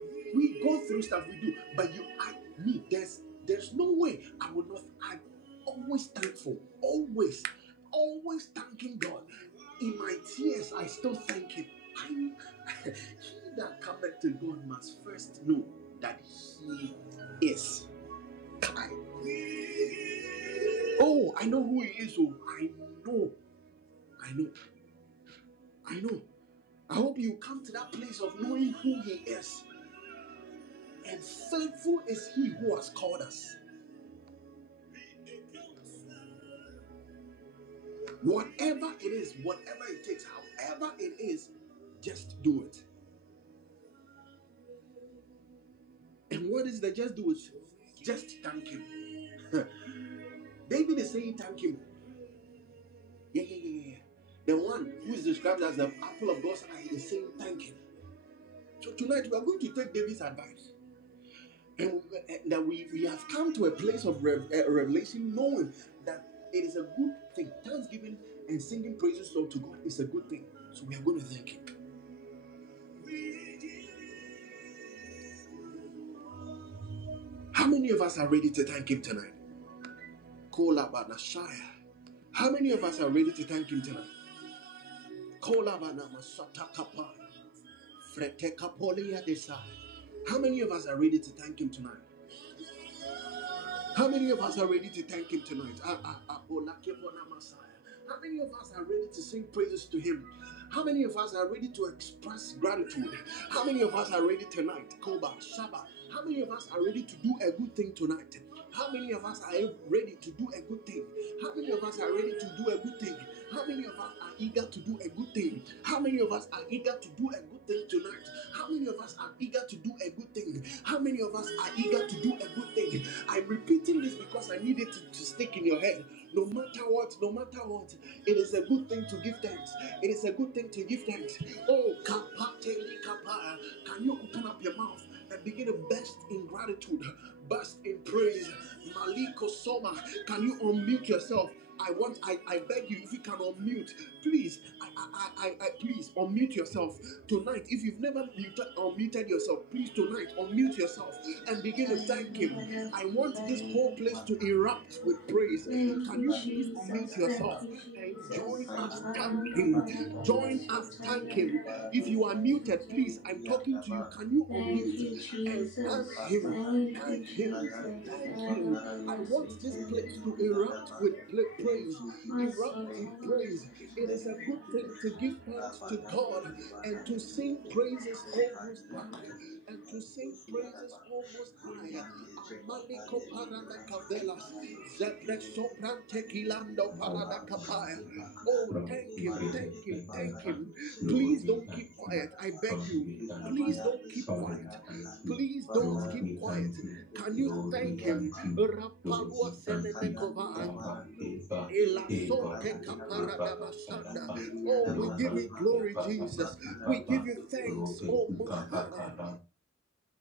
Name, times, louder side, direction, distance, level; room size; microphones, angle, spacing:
voice 1, 0.3-1.5 1.8-1.9 2.2-2.3 2.6-3.0 3.5-4.2 5.9-6.5 6.8-7.3 7.9-8.4 9.0-9.1 9.8-11.5 12.1-12.3 13.6-13.7 14.2-14.5 15.5-15.6 16.0-16.1 17.4-17.5 18.6-18.9 19.2-22.3 23.1-23.3 24.4-24.5 25.9-26.2 26.9-27.3 27.7-29.4 31.1-31.2 31.5-33.2 38.2-39.5 40.6-41.4 42.4-42.6 46.4-47.3 48.1-48.2 49.5-49.6 50.7-51.3 51.6-51.7 53.3-53.8 54.5-55.9 56.2-56.6 57.1-57.6 59.0-59.6 59.9-60.3 61.8-62.0 62.5-65.7 66.1-66.2 66.5-67.1 67.7-67.8 68.5-69.4 71.1-71.2 73.1-73.3 77.1-77.2 77.5-79.2 80.6-81.0 81.4-81.5 82.3-83.8 85.2-86.0 88.2-88.5 88.8-89.2 90.3-91.1 91.6-91.7 93.0-94.8 95.1-96.1 96.5-96.7 98.2-98.5 98.9-99.0 99.3-99.8 100.0-100.2 100.7-101.9 102.3-102.4 102.6-103.1 103.5-104.8 105.1-105.3 105.6-105.7 106.3-106.4 106.7-106.9 107.2-108.2 108.8-110.0 111.4-113.1 113.5-114.1 114.4-115.0 115.4-115.5 115.8-116.9 117.2-117.3 117.7-117.8 118.5-119.0 119.5-119.6 120.0-120.1 120.9-122.3 122.8-124.1 124.5-124.7 125.5-125.9 126.3-127.8 128.3-129.3 129.7-130.3 131.1-131.2 131.7-133.5 134.0-134.9 135.6-136.0 136.3-136.7 137.5-138.4 139.0-141.5 141.8-143.0 143.4-143.8 144.3-144.5 145.0-146.9 147.3-148.2 148.8-151.1 151.5-152.5 152.9-155.6 155.9-156.3 156.9-157.5 158.0-158.1 158.4-158.9 159.2-159.8 160.3-161.6 161.9-164.8 165.5-166.6 167.0-167.5 168.2-168.8 169.1-170.7 171.0-171.9 172.4-172.7 173.3-173.6 174.0-174.6 175.0-175.6 175.9-176.4 176.8-178.0 178.3-178.5 180.5-180.6 181.1-181.2 182.7-182.8 183.3-183.4 184.1-184.3 185.0-187.2 187.7-187.9 188.5-189.7 190.1-190.5 191.1-191.4 192.1-193.0 193.5-194.0 194.4-194.5 195.3-195.5 195.7-195.9 196.4-196.5 197.2-198.3 198.6-199.9 200.2-200.7 201.7-202.7 203.1-203.5 203.9-204.0 204.7-206.2 206.9-207.7 208.1-208.2 208.7-208.8, right 5 dB, 50° right, 0.4 m, -31 dB
voice 2, 151.4-154.4 155.1-155.2 155.7-162.4 162.9-163.3 164.5-171.6 171.9-173.5 173.9-175.5 176.0-176.5 176.9-177.4 177.9-178.5 179.0-179.4 181.3-181.4 181.9-182.8 183.6-184.1 184.7-185.0, left 1 dB, 65° left, 2.9 m, -40 dB
voice 3, 153.2-153.8 154.1-154.6 155.0-157.2 157.5-157.6 158.2-160.0 160.3-160.4 160.7-162.1 162.7-164.1 164.6-165.4 165.9-167.2 167.5-168.2 168.4-169.1 169.7-171.0 171.6-172.4 172.8-173.4 174.1-175.1 175.6-177.9 178.3-191.4 191.7-191.8 192.1-195.3 195.7-198.5 199.3-201.3 201.8-203.3 204.0-205.7 206.0-207.8 208.1-209.1, left 1 dB, 25° left, 1.2 m, -46 dB
voice 4, 186.9-187.2 187.5-188.1 188.7-188.9 189.2-190.6 191.0-192.2 192.7-193.8 194.3-195.4 195.8-197.0 197.4-198.6 199.0-200.2 200.5-201.7 202.1-204.4 204.9-205.4 205.7-207.2 207.7-209.4, left 2 dB, 15° right, 2.5 m, -39 dB
7.4 x 5.4 x 2.7 m
head